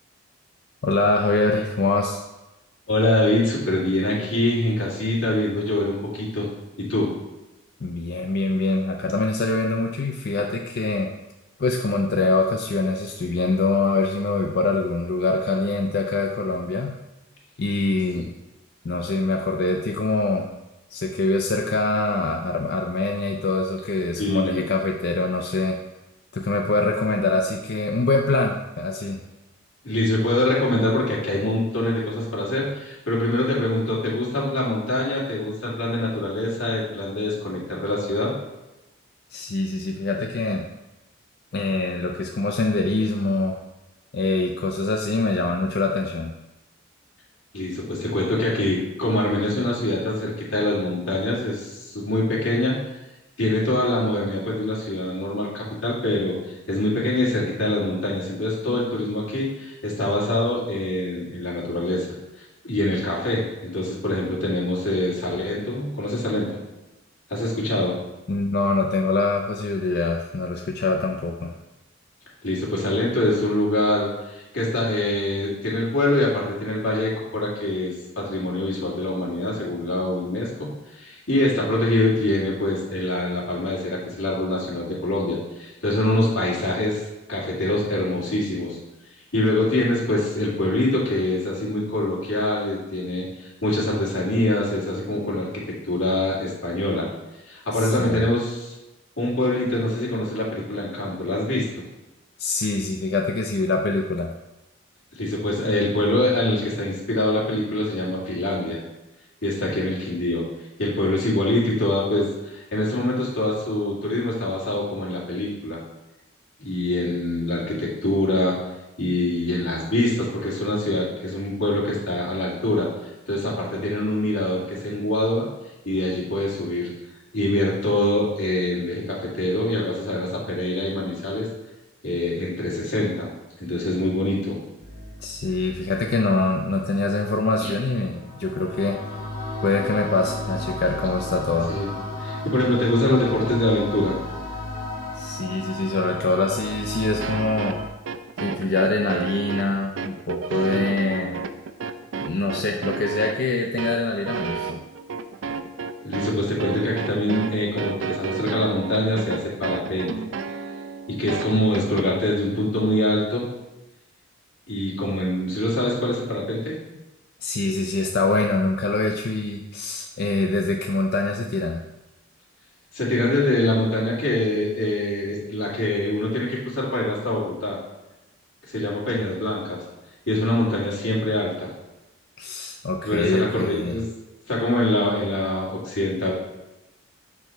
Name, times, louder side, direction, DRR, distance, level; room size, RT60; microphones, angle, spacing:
voice 1, 0.8-2.2 7.8-11.1 11.6-17.0 17.6-18.3 18.8-20.5 20.9-25.8 26.3-29.2 39.3-40.7 41.5-43.6 44.1-46.3 58.7-58.8 68.3-71.5 97.7-98.2 102.4-104.3 135.2-139.0 139.6-141.7 145.1-147.8 148.4-151.4 152.2-154.8 167.4-171.8 182.4-183.9, left 3 dB, 55° left, 2 dB, 0.5 m, -24 dB
voice 2, 2.9-6.5 6.8-7.1 24.2-24.6 29.8-38.3 47.5-52.8 53.4-62.1 62.4-66.6 67.3-68.0 72.4-87.0 87.3-88.8 89.3-97.1 97.4-98.7 99.2-101.7 105.2-108.8 109.4-110.4 110.8-115.8 116.6-118.6 119.0-122.9 123.3-125.5 125.9-126.9 127.3-131.5 132.0-133.3 133.6-134.6 137.6-137.7 141.7-141.9 142.2-144.2 150.7-150.9 156.0-160.1 161.1-163.5 164.7-166.8 172.9-177.8 178.7-179.8 180.3-181.7 183.0-184.1 184.5-186.3, left 1 dB, 85° left, -5 dB, 2.4 m, -24 dB
sound 1, 134.8-136.9 138.0-147.9, left 2 dB, 20° left, 1.9 m, -34 dB
sound 2, 147.2-162.1, right 5 dB, 85° right, 0.4 m, -31 dB
6.7 x 4.7 x 4.5 m, 0.99 s
head